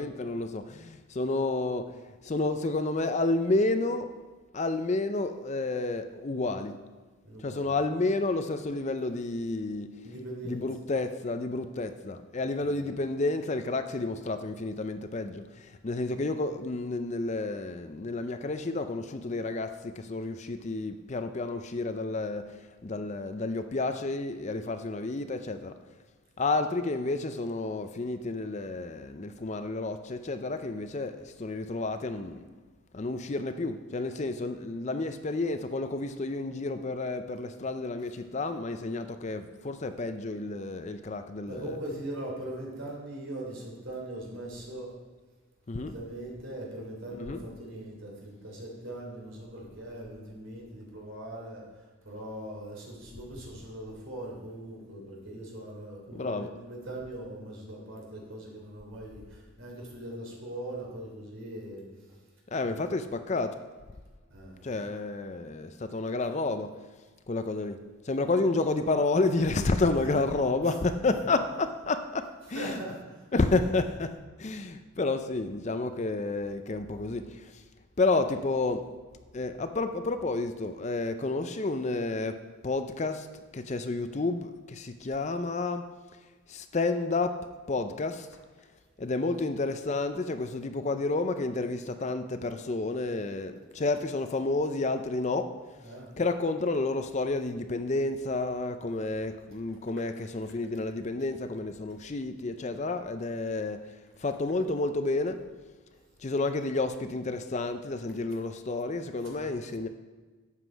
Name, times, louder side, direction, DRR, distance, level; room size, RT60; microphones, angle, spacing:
voice 1, 0.0-4.2 4.5-6.8 7.4-9.9 10.4-25.7 26.4-32.5 32.9-41.7 45.7-45.9 47.2-47.4 56.1-56.5 62.5-63.6 64.6-66.8 67.3-72.8 73.3-77.6 78.0-78.9 79.3-83.3 83.5-85.9 86.5-88.3 89.0-95.6 96.2-105.5 106.2-109.9, left 3 dB, 30° left, 9 dB, 0.5 m, -30 dB
voice 2, 7.2-7.7 10.0-10.7 12.6-12.7 41.5-45.0 45.7-62.2 62.6-62.7 64.3-64.7 69.9-70.2 71.0-71.3 72.5-73.3 95.8-96.2 109.2-109.6, right 1 dB, 65° right, -2 dB, 3.2 m, -41 dB
11.5 x 8.0 x 4.6 m, 1.3 s
head